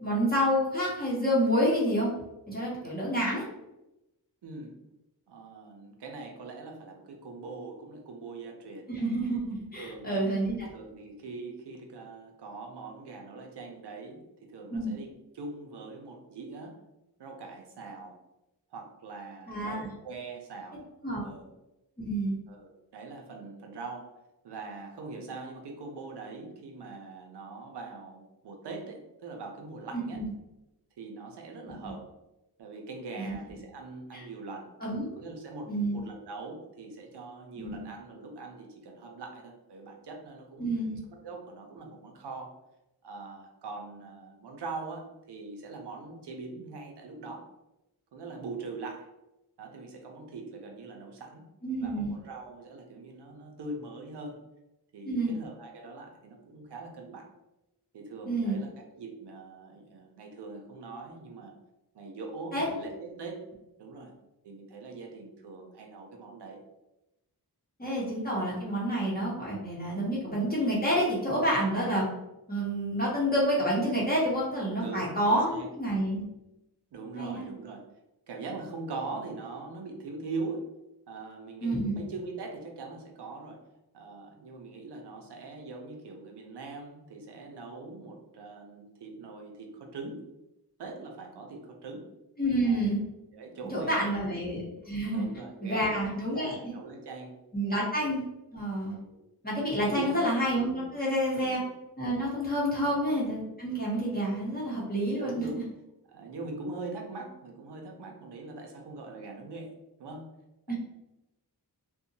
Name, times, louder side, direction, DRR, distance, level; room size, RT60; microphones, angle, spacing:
voice 1, 0.0-2.1 2.5-3.4 8.9-10.7 14.7-14.9 19.5-19.9 21.0-21.2 22.0-22.3 30.1-30.3 33.2-33.3 34.1-34.2 34.8-35.0 35.7-36.0 37.6-37.9 40.6-41.0 51.6-52.1 55.0-55.3 58.3-58.6 62.5-62.7 67.8-72.0 72.5-76.2 77.1-77.4 81.6-82.0 92.4-93.0 93.7-95.3 95.6-96.7 97.5-98.2 98.5-99.0 99.4-101.6 102.0-105.5 110.7-110.8, equal, 25° left, -6 dB, 0.8 m, -28 dB
voice 2, 4.4-4.8 5.3-9.1 9.8-10.3 10.7-16.8 17.2-18.2 18.7-20.9 21.2-21.5 22.5-24.1 24.4-30.2 31.0-32.1 32.6-34.7 35.2-40.7 41.1-42.5 43.0-47.4 48.1-49.1 49.6-51.4 51.8-54.4 54.9-57.3 57.9-61.5 61.9-63.4 63.8-64.1 64.4-66.6 74.8-75.7 76.9-77.8 78.3-80.7 81.1-83.6 83.9-90.3 90.8-92.1 92.6-92.8 93.3-94.3 95.1-97.4 99.0-99.2 99.9-100.3 101.3-101.6 102.8-103.0 104.4-104.5 105.2-105.6 106.1-110.3 110.7-110.8, right 3 dB, 90° right, 2 dB, 0.6 m, -42 dB
2.7 x 2.2 x 2.6 m, 0.93 s
wide cardioid pair, 75°, 40 cm